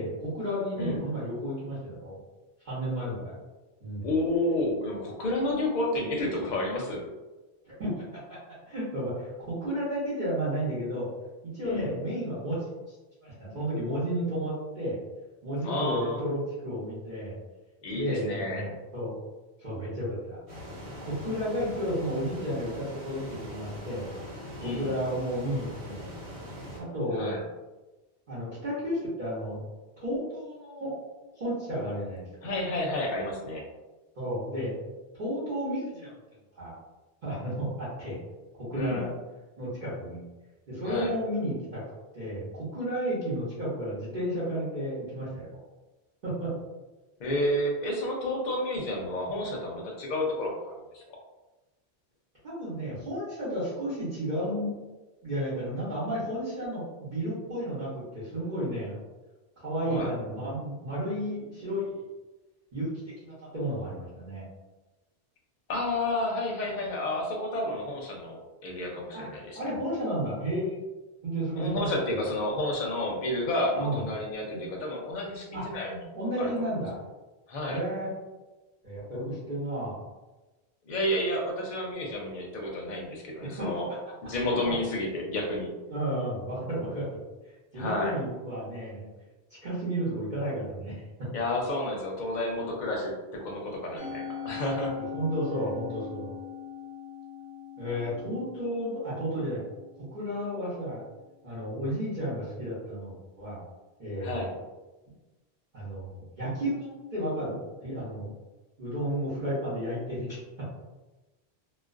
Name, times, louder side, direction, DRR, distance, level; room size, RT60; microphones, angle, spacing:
voice 1, 0.0-2.2 2.6-3.4 3.8-4.1 7.6-8.0 8.7-11.1 11.4-12.9 13.2-15.0 15.4-17.4 17.9-19.2 19.6-20.4 21.0-24.1 24.6-26.1 26.8-27.3 28.3-29.6 30.0-31.0 31.4-32.5 34.2-34.8 35.1-36.1 36.5-36.7 37.2-38.2 38.7-39.1 39.6-40.2 40.7-41.8 42.1-45.6 46.2-46.5 52.4-54.7 55.2-59.0 59.6-62.0 62.7-64.5 69.1-69.2 69.5-70.8 71.2-72.2 73.8-74.0 75.5-75.6 76.1-77.0 77.6-78.1 78.8-80.0 83.6-83.7 85.9-87.0 87.7-89.0 89.6-91.0 95.1-96.3 97.8-99.6 100.1-101.0 101.4-103.6 104.0-104.5 105.7-108.3 108.8-110.7, equal, 50° right, -11 dB, 0.9 m, -32 dB
voice 2, 4.0-7.1 11.6-11.9 15.6-16.2 17.8-18.7 24.6-25.0 27.1-27.4 32.4-33.6 38.7-39.0 40.8-41.1 47.2-51.0 59.8-60.1 65.7-69.6 71.6-76.0 76.4-76.7 77.5-77.8 80.8-83.9 84.2-85.7 87.7-88.2 91.3-95.0 104.2-104.5, left 1 dB, 55° left, -1 dB, 0.6 m, -30 dB
sound 1, 20.5-26.8, equal, 80° right, 1.2 m, -42 dB
Musical instrument, 94.0-100.4, left 8 dB, 90° left, 0.9 m, -41 dB
2.4 x 2.2 x 2.4 m, 1.1 s
omnidirectional pair, 1.1 m